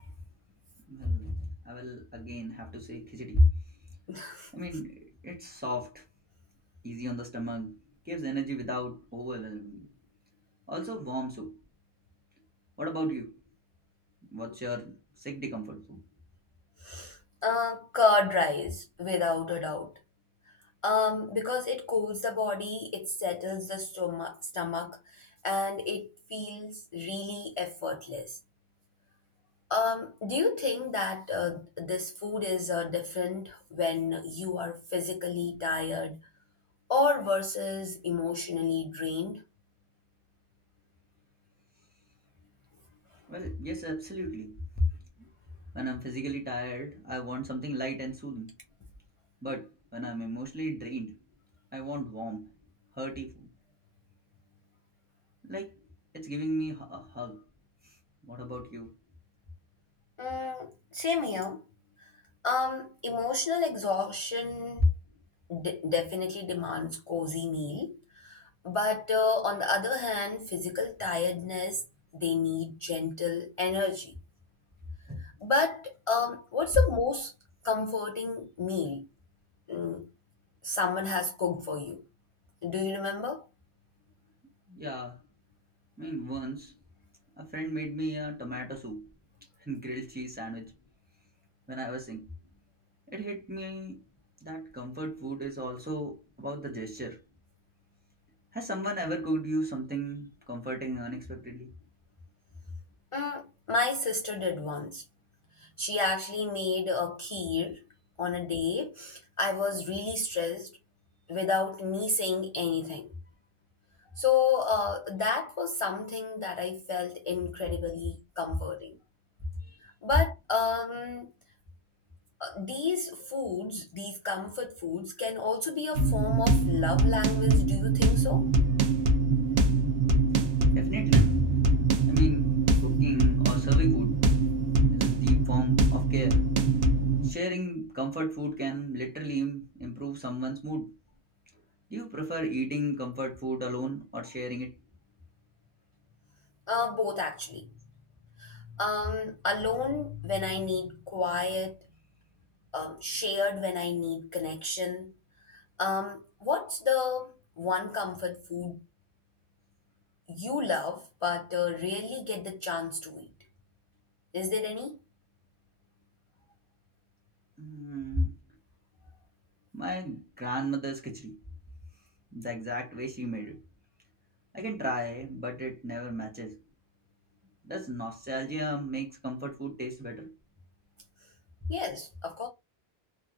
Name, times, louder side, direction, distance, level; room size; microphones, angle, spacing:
voice 1, 0.9-3.5 4.5-6.0 6.8-7.8 8.0-9.9 10.7-11.6 12.8-13.4 14.3-16.0 43.3-44.9 45.2-45.3 45.7-48.5 49.4-51.2 51.7-52.5 53.0-53.5 55.4-55.7 56.1-57.4 58.3-58.9 75.1-75.3 84.7-85.2 86.0-86.7 87.4-89.1 89.7-90.7 91.7-92.3 93.1-94.0 94.4-97.2 98.5-101.7 119.7-119.8 130.7-131.4 132.1-132.5 132.8-134.3 134.9-136.4 137.2-141.0 141.9-144.7 167.6-168.4 169.7-171.4 172.3-173.6 174.5-176.6 177.6-180.3, equal, 10° right, 0.7 m, -34 dB
voice 2, 4.1-4.5 16.8-19.9 20.8-28.4 29.7-36.2 36.9-39.4 60.2-61.6 62.0-62.1 62.4-64.8 65.5-71.8 72.1-74.1 75.2-77.3 77.6-79.0 79.7-80.0 80.6-82.0 82.6-83.4 103.1-105.0 105.6-107.8 108.2-110.7 111.3-113.1 114.2-119.0 119.8-121.3 122.4-128.5 146.7-147.7 148.4-151.8 152.7-155.1 155.5-158.8 160.3-163.3 164.3-165.0 181.7-182.5, left 4 dB, 55° left, 0.3 m, -31 dB
sound 1, 125.9-137.3, right 2 dB, 70° right, 0.8 m, -24 dB
2.9 x 2.4 x 2.4 m
omnidirectional pair, 1.1 m